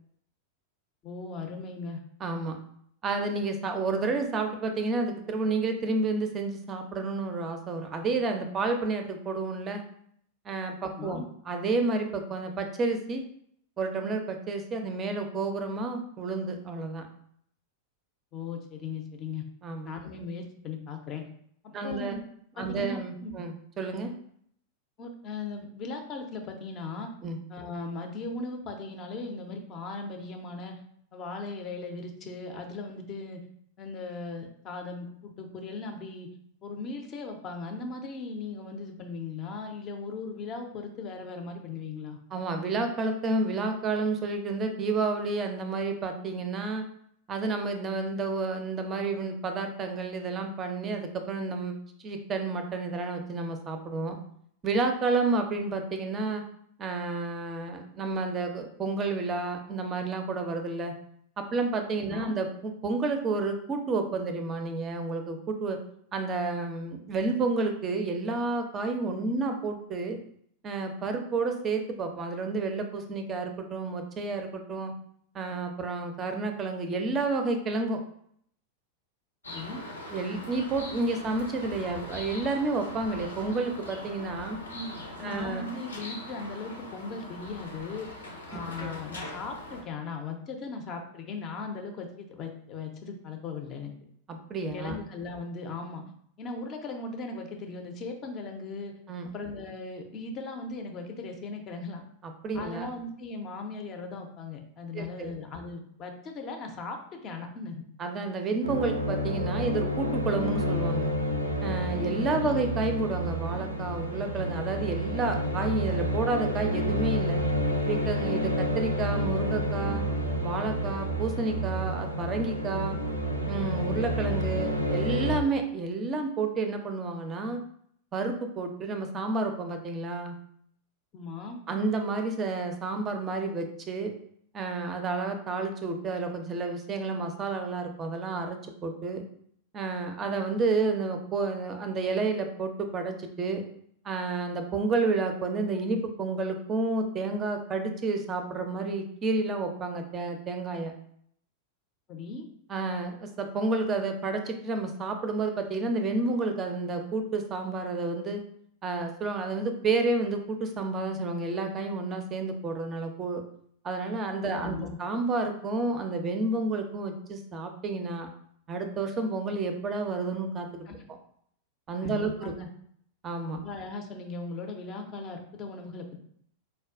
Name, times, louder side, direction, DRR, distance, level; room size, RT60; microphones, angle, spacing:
voice 1, 1.0-2.0 11.0-11.3 18.3-19.4 19.8-21.2 21.6-22.2 22.6-23.3 25.0-27.1 27.5-30.8 31.1-33.4 33.8-36.3 36.6-42.2 62.0-62.4 79.5-79.8 84.7-88.1 88.5-93.9 94.7-96.0 96.4-98.9 99.3-102.0 102.5-107.8 112.3-112.5 131.1-131.6 152.1-152.5 164.5-165.0 170.9-171.1 172.0-172.7 173.5-176.3, left 3 dB, 30° left, 4 dB, 0.5 m, -38 dB
voice 2, 2.2-2.6 3.0-9.8 10.5-13.3 13.8-17.1 19.6-19.9 21.7-22.2 22.6-24.1 27.2-27.4 42.3-46.8 47.3-51.8 52.0-54.2 54.6-56.4 56.8-60.9 61.4-65.8 66.1-70.2 70.6-74.9 75.3-78.0 80.1-84.6 85.2-85.6 88.5-88.9 94.3-95.0 99.1-99.3 102.2-102.9 104.9-105.3 108.0-111.1 111.6-117.4 117.9-120.0 120.4-123.0 123.5-127.6 128.1-130.3 131.7-134.1 134.5-139.2 139.7-143.6 144.0-150.9 152.7-158.4 158.8-163.4 163.8-168.3 168.7-170.9 171.9-172.5 173.2-173.6, right 3 dB, 25° right, 5 dB, 0.4 m, -30 dB
sound 1, 79.4-89.8, left 1 dB, 75° left, 0.6 m, -42 dB
sound 2, 108.6-125.4, equal, 85° right, 0.4 m, -29 dB
4.3 x 2.2 x 2.3 m, 0.66 s
figure-of-eight pair, 90°, 0 cm